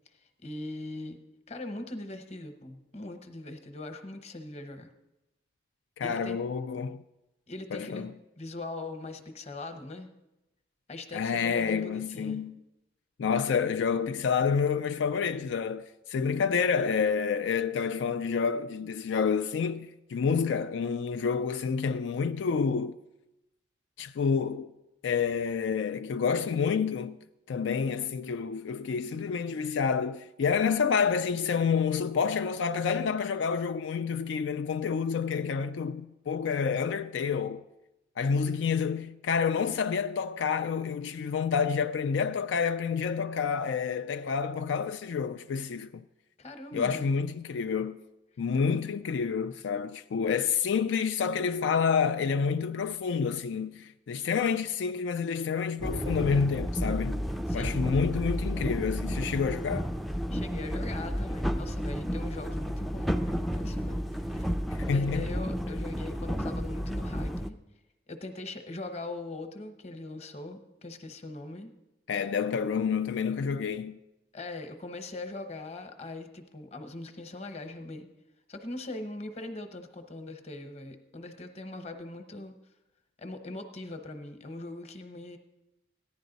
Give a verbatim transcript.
E, cara, é muito divertido, pô. Muito divertido. Eu acho muito que você devia jogar. Ele Cara, eu tem, vou. ele tem Pode falar. aquele visual mais pixelado, né? A estética dele é bem É, bonitinha. assim. Nossa, jogo pixelado é meu, meus favoritos, ó. Sem brincadeira. É, eu tava te falando de jogo, de- desses jogos assim, de música, um jogo assim que é muito, tipo, é, que eu gosto muito também, assim, que eu, eu fiquei simplesmente viciado. E era nessa vibe, assim, de ser um, um suporte emocional. Apesar de não dar pra jogar o jogo muito, eu fiquei vendo conteúdo sobre que, que é muito pouco, é Undertale. As musiquinhas, eu- cara, eu não sabia tocar, eu, eu tive vontade de aprender a tocar e aprendi a tocar é, teclado por causa desse jogo específico. Eu Caramba! acho muito incrível, muito incrível, sabe? Tipo, é simples, só que ele fala, ele é muito profundo, assim. É extremamente simples, mas ele é extremamente profundo ao mesmo tempo, sabe? Eu acho Sim, muito, muito incrível, assim. Você chegou a jogar? cheguei a jogar também. Nossa, velho, tem uns jogos muito bons, assim. Undertale eu joguei quando eu tava muito no hype. Eu tentei che- jogar o outro que ele lançou, que eu esqueci o nome. É, Deltarune, eu também nunca joguei. É, eu comecei a jogar, aí, tipo, as musiquinhas são legais também. Só que não sei, não me prendeu tanto quanto o Undertale, velho. Undertale tem uma vibe muito emo- emotiva pra mim. É um jogo que me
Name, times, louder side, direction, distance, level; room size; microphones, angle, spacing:
voice 1, 0.4-1.2 1.5-4.9 6.0-6.4 7.5-10.1 10.9-12.4 46.4-47.1 57.5-57.7 60.3-67.6 68.1-71.7 74.3-78.1 78.5-82.6 83.2-85.4, left 2 dB, 35° left, 1.0 m, -41 dB
voice 2, 6.0-7.0 7.7-8.1 11.1-12.5 13.2-23.0 24.0-24.7 25.0-27.2 27.5-37.6 38.2-46.0 46.7-48.0 48.4-57.2 57.5-59.9 64.7-65.3 72.1-74.0, left 6 dB, 80° left, 0.4 m, -28 dB
sound 1, 55.8-67.5, equal, ahead, 0.3 m, -32 dB
14.5 x 10.5 x 4.0 m
head